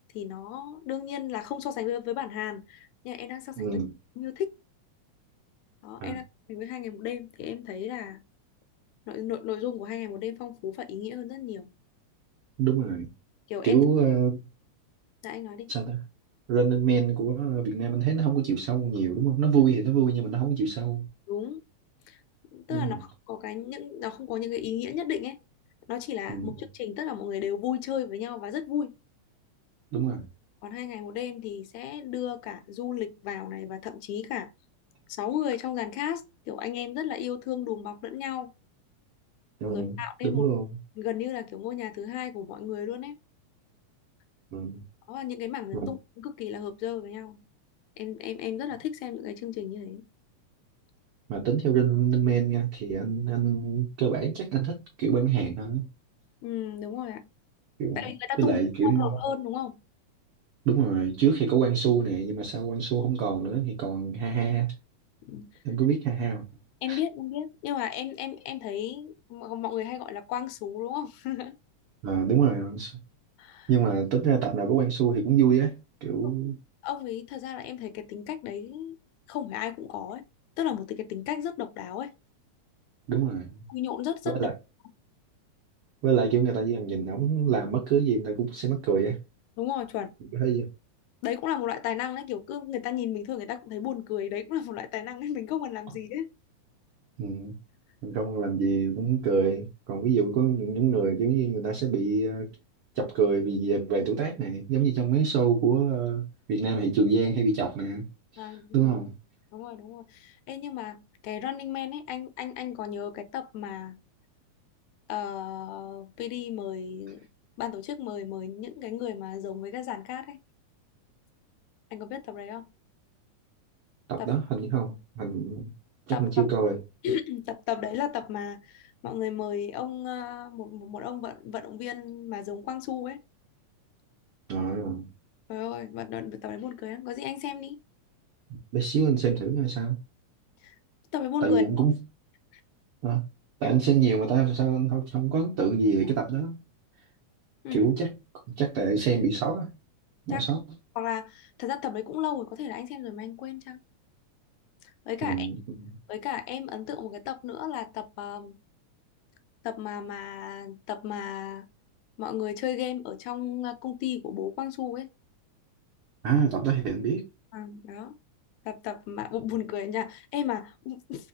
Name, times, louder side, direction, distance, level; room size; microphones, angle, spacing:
voice 1, 0.1-3.8 4.2-4.5 5.8-8.2 9.1-11.7 13.5-13.8 15.2-15.7 21.3-21.6 22.1-22.2 22.5-25.4 25.9-28.9 30.6-34.5 35.2-38.5 39.7-40.5 41.0-43.2 45.1-47.4 48.0-50.1 56.4-57.2 58.0-59.8 65.3-65.5 66.8-71.5 73.4-73.7 76.8-79.0 79.3-80.2 80.6-82.1 83.7-84.5 89.6-90.1 91.2-96.3 108.4-109.0 109.5-114.0 115.1-117.2 117.6-120.4 121.9-122.7 124.2-124.3 126.1-126.3 127.0-133.2 135.5-137.8 140.6-140.7 141.1-141.6 143.6-143.7 147.6-147.9 150.3-150.4 151.0-153.8 155.1-155.5 156.1-158.6 159.6-161.7 162.2-165.1 167.5-168.1 168.6-171.3, left 10 dB, 80° left, 1.8 m, -34 dB
voice 2, 3.6-3.9 6.0-6.2 12.6-13.1 13.6-14.4 15.7-16.0 16.5-21.0 22.7-23.0 26.3-26.5 29.9-30.3 39.6-40.7 44.5-44.8 45.8-45.9 51.3-55.9 57.8-58.1 58.4-59.2 60.6-64.7 65.6-66.4 66.9-67.0 72.0-73.0 73.7-75.8 76.0-76.6 83.1-83.6 84.3-84.5 86.0-89.2 90.3-90.7 97.2-97.6 98.0-102.5 102.9-108.1 108.3-109.1 124.1-125.7 126.1-126.8 134.5-135.0 138.7-140.0 141.4-142.0 143.0-143.2 143.6-146.6 147.7-148.1 148.6-149.7 150.3-150.6 155.2-155.9 166.2-167.2, right 7 dB, 75° right, 1.3 m, -25 dB
4.7 x 2.9 x 2.7 m
omnidirectional pair, 3.4 m